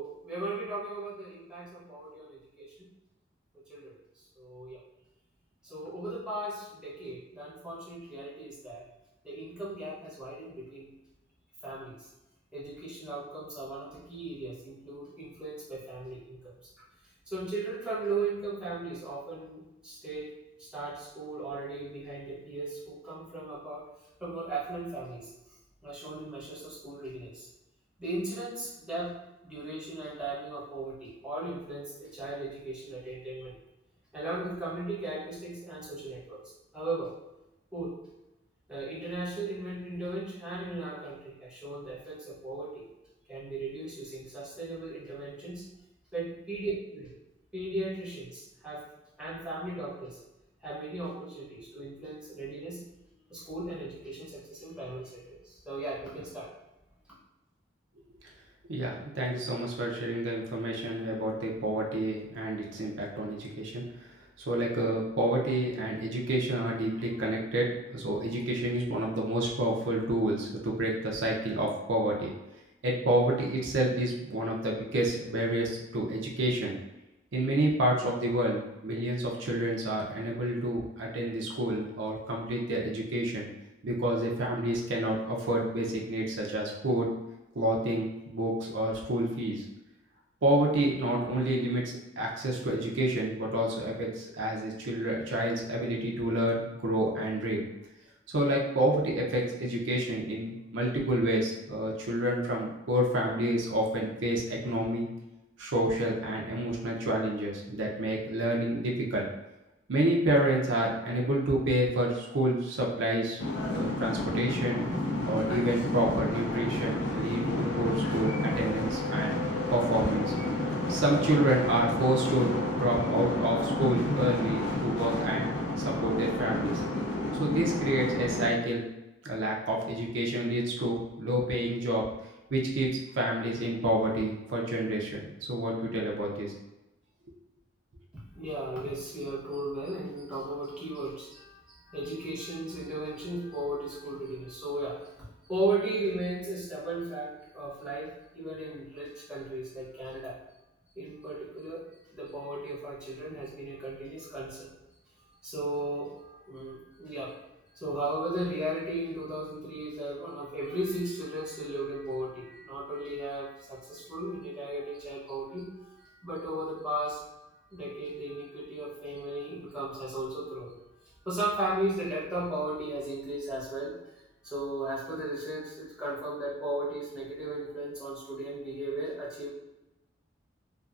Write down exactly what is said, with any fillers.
We're going to be talking about the impacts of poverty on education for children. So, yeah. So, over the past decade, the unfortunate reality is that the income gap has widened between families. Education outcomes are one of the key areas include influenced by family incomes. So, children from low-income families often stay, start school already behind their peers who come from about from more affluent families, as shown in measures of school readiness. The incidence, depth, duration, and timing of poverty all influence a child education and attainment, along with community characteristics and social networks. However, both uh, international inven- intervention and in our country has shown the effects of poverty can be reduced using sustainable interventions when pedi- pediatricians have and family doctors have many opportunities to influence readiness for school and education success in primary settings. So yeah, you can start. Yeah, thank you so much for sharing the information about the poverty and its impact on education. So, like uh, poverty and education are deeply connected. So, education is one of the most powerful tools to break the cycle of poverty. Yet, poverty itself is one of the biggest barriers to education. In many parts of the world, millions of children are unable to attend the school or complete their education because their families cannot afford basic needs such as food, clothing, books, or school fees. Poverty not only limits access to education but also affects as a children, child's ability to learn, grow, and dream. So, like poverty affects education in multiple ways. Uh, children from poor families often face economic, social, and emotional challenges that make learning difficult. Many parents are unable to pay for school supplies, uh, transportation, or even proper nutrition, leading to poor school attendance and performance. Some children are forced to drop out of school early to work and support their families. So this creates a cycle. A lack of education leads to low paying job, which keeps families in poverty for generations. So what do you tell about this? Yeah, I guess you have told well and we talk about keywords. Education's intervention, poverty, school readiness. So yeah, poverty remains a stubborn fact of life even in rich countries like Canada. In particular, the poverty of our children has been a continuous concern. So, mm, yeah. So, however, the reality in two thousand three is that one of every six children still lived in poverty. Not only have successful in targeting child poverty, but over the past decade, the inequity of family incomes has also grown. For some families, the depth of poverty has increased as well. So, as per the research, it's confirmed that poverty's negative influence on student behavior, achievement,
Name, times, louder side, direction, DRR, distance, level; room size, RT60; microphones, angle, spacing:
voice 1, 0.0-2.9 3.7-3.9 4.4-4.8 5.6-8.8 9.2-10.9 11.6-11.9 12.5-16.5 17.3-20.3 20.6-23.9 24.2-25.3 25.8-27.5 28.0-29.1 29.4-33.6 34.1-36.4 36.7-37.1 37.7-38.0 38.7-42.8 43.3-45.6 46.1-47.1 47.5-48.8 49.2-50.2 50.6-52.8 53.3-56.5 138.3-150.4 151.0-151.8 152.1-154.7 155.4-157.4 157.7-170.7 171.2-173.9 174.4-179.5, right 2 dB, 5° right, -7 dB, 0.7 m, -36 dB
voice 2, 58.7-63.8 64.5-72.3 72.8-76.8 77.3-83.5 83.8-87.1 87.6-89.6 90.4-97.6 98.3-105.1 105.6-109.3 109.9-113.4 113.7-114.8 115.3-119.3 119.7-120.3 120.9-125.5 125.8-126.8 127.3-128.8 129.2-132.0 132.5-132.9 133.1-136.5, right 1 dB, 90° right, -1 dB, 0.5 m, -29 dB
sound 1, 113.4-128.5, left 1 dB, 75° left, 0.5 m, -31 dB
2.5 x 2.4 x 2.4 m, 0.96 s
head